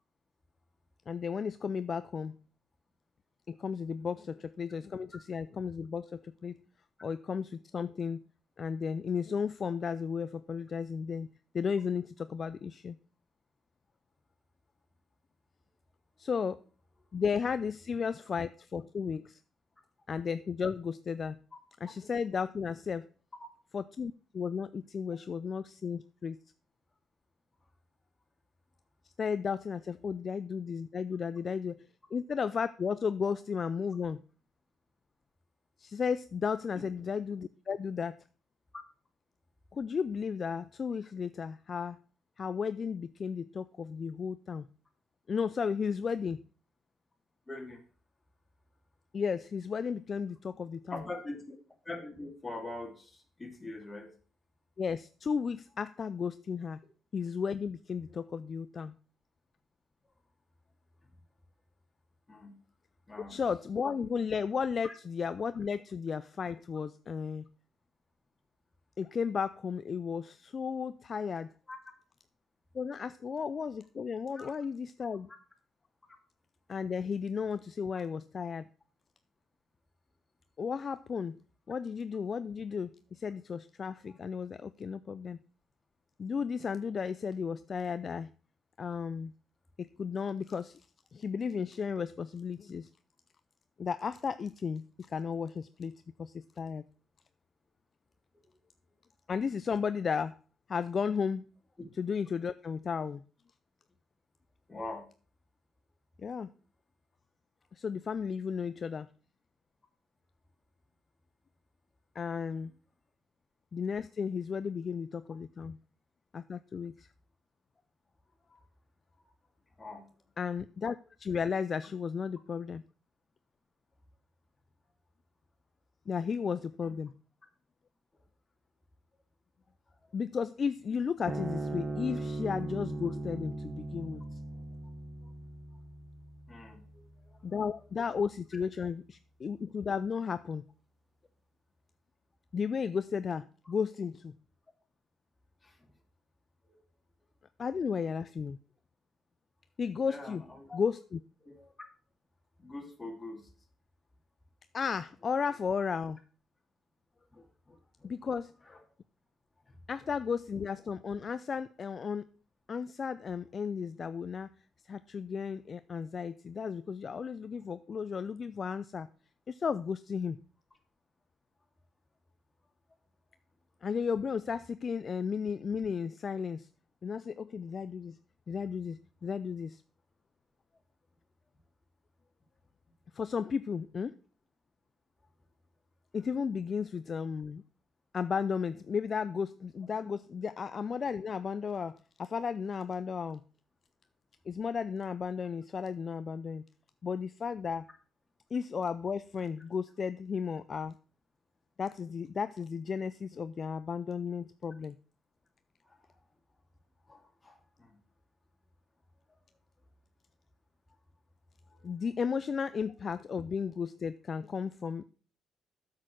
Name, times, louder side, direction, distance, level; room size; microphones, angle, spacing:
voice 1, 1.1-2.4 3.5-6.6 7.0-8.2 8.6-11.3 11.5-13.0 16.2-16.6 17.1-19.4 20.1-21.4 21.8-23.1 23.7-26.4 29.2-34.2 35.8-38.2 39.7-42.0 42.4-44.7 45.3-46.4 49.1-51.0 54.8-56.8 57.1-59.0 63.3-67.5 69.0-71.5 72.7-75.3 76.7-78.7 80.6-81.4 81.7-85.4 86.2-88.3 88.8-89.3 89.8-90.8 91.1-92.9 93.8-96.8 99.3-100.4 100.7-101.5 102.0-103.2 106.2-106.5 107.7-109.1 112.1-112.7 113.7-115.8 116.3-117.1 120.4-122.8 126.1-127.1 130.1-134.4 137.4-140.7 142.5-144.4 147.6-148.6 149.8-150.4 150.7-151.2 154.7-156.2 158.0-158.5 159.9-162.3 162.7-164.5 164.9-169.1 169.5-170.4 173.8-176.7 177.0-178.2 178.5-179.8 183.1-184.1 186.1-187.6 188.1-193.4 194.5-196.6 197.0-197.9 198.5-201.0 201.8-205.0 211.8-215.0, left 6 dB, 45° left, 0.4 m, -34 dB
voice 2, 47.5-47.8 50.9-51.6 51.8-54.1 62.3-62.6 63.1-63.4 64.8-64.9 71.7-71.8 74.3-74.5 104.7-105.0 118.5-118.6 119.8-120.1 126.8-127.0 136.5-137.4 145.6-145.8 146.6-146.7 150.1-150.8 151.4-151.7 152.6-153.5 157.3-158.1 158.6-158.8 205.8-206.0 207.1-208.0 211.7-211.9, left 2 dB, 20° left, 2.4 m, -44 dB
sound 1, 131.3-137.9, right 2 dB, 30° right, 1.1 m, -39 dB
8.1 x 6.7 x 6.1 m
cardioid pair, 90°, 0 cm